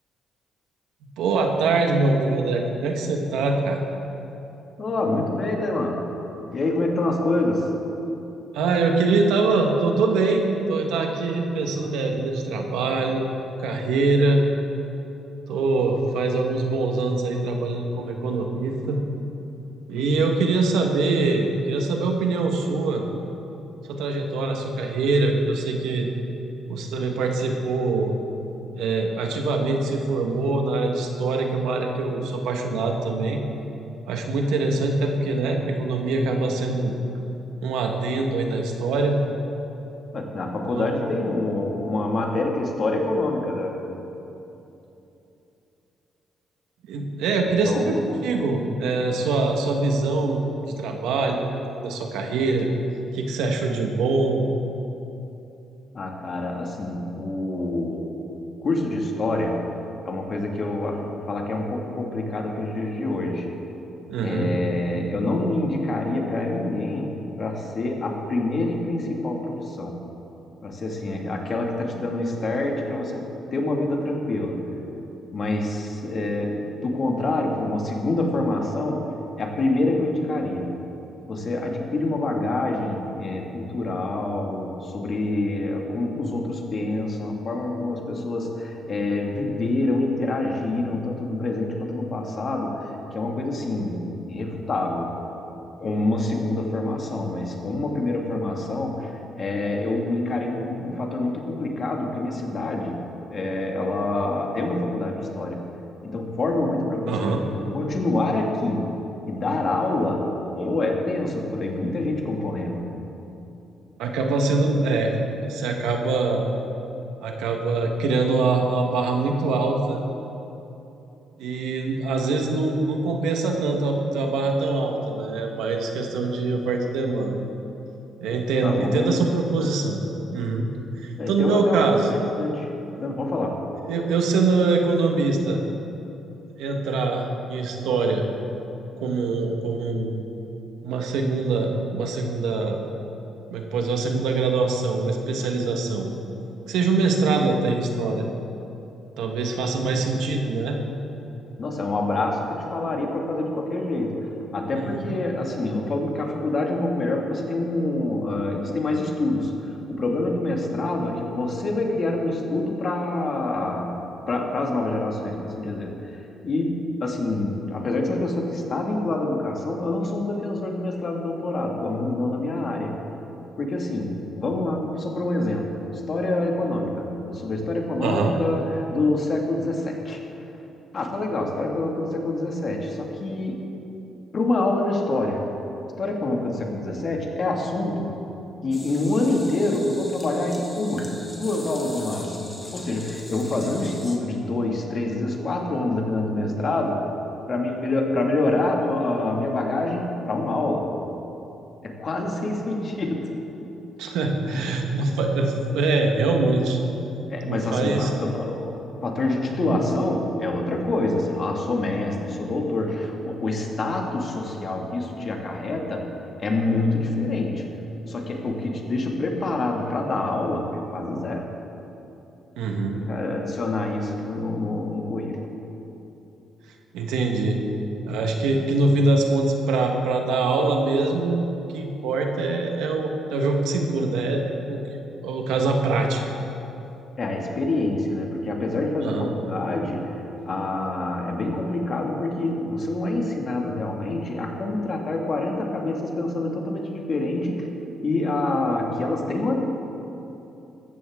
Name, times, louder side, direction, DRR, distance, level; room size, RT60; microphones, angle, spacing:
voice 1, 1.2-3.8 8.5-13.3 13.6-14.4 15.5-19.0 19.9-23.0 23.9-26.1 26.7-28.1 28.7-33.4 34.1-36.9 37.6-39.2 40.7-40.9 46.9-51.5 51.8-52.7 53.1-54.4 64.1-64.5 107.1-107.4 114.0-115.1 115.4-116.4 117.2-120.0 121.4-127.4 128.2-130.0 130.3-130.7 131.0-132.1 133.9-135.6 136.6-138.2 139.0-140.2 140.8-142.8 143.5-146.1 146.7-148.3 149.2-150.8 154.7-155.2 178.0-178.3 204.0-206.8 207.4-208.1 209.5-209.8 222.6-223.0 226.9-227.6 228.0-231.5 231.7-234.8 235.2-236.3 239.0-239.3, right 3 dB, 90° right, 3 dB, 1.4 m, -23 dB
voice 2, 4.8-6.0 6.5-7.7 40.1-43.8 47.4-48.0 55.9-58.1 58.6-59.6 60.1-63.5 64.2-70.0 70.6-73.3 73.5-74.7 75.3-79.0 79.4-80.7 81.3-94.0 94.3-95.1 95.8-103.0 103.3-105.6 106.0-108.9 109.3-110.2 110.6-112.9 128.6-129.2 130.7-130.8 131.2-131.8 132.1-132.7 133.0-133.6 151.6-154.2 154.5-164.0 164.3-172.9 173.6-175.8 176.1-180.2 180.9-183.7 184.3-185.5 186.0-188.2 188.6-197.1 197.5-200.9 201.8-203.3 204.5-204.6 207.3-208.7 209.0-216.1 216.4-217.7 218.1-221.5 223.0-225.4 237.2-247.7 248.0-249.7, left 2 dB, 45° left, 1 dB, 2.1 m, -26 dB
sound 1, 188.7-194.2, left 2 dB, 20° left, 1.9 m, -42 dB
14.5 x 14.0 x 3.7 m, 2.9 s
cardioid pair, 90°, 0 cm